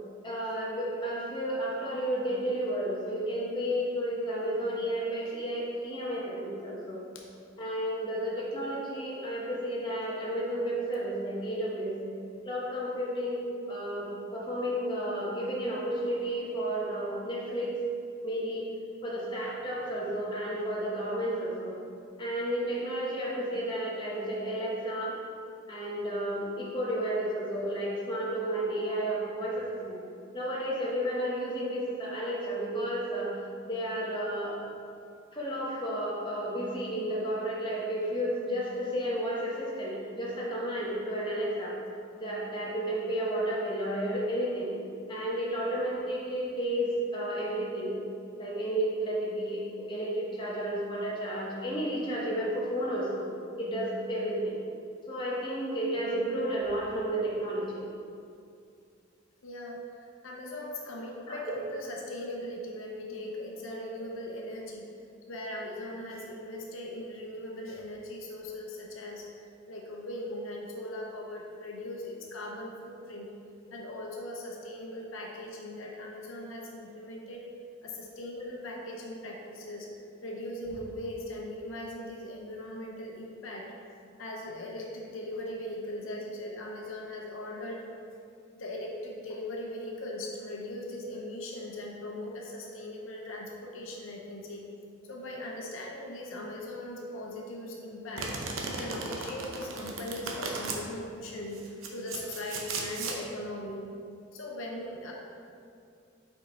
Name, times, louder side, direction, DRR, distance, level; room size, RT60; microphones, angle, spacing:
voice 1, 0.2-7.0 7.6-12.0 12.4-17.7 18.2-18.7 19.0-21.7 22.2-25.2 25.7-30.0 30.3-33.3 33.6-34.6 35.3-41.7 42.1-44.7 45.1-47.9 48.4-53.2 53.6-54.5 55.1-57.8 61.3-61.6 62.1-62.2 73.7-73.8, right 1 dB, 25° left, -6 dB, 1.1 m, -32 dB
voice 2, 59.4-64.9 65.3-69.3 69.7-73.3 73.7-77.4 77.8-79.9 80.2-83.7 84.2-87.8 88.5-94.6 95.1-101.6 101.9-103.9 104.3-105.1, left 1 dB, 80° left, -1 dB, 0.8 m, -39 dB
Domestic sounds home sounds, 98.2-100.8 101.5-103.2, right 3 dB, 80° right, 0.7 m, -36 dB
5.3 x 4.5 x 4.0 m, 2.4 s
head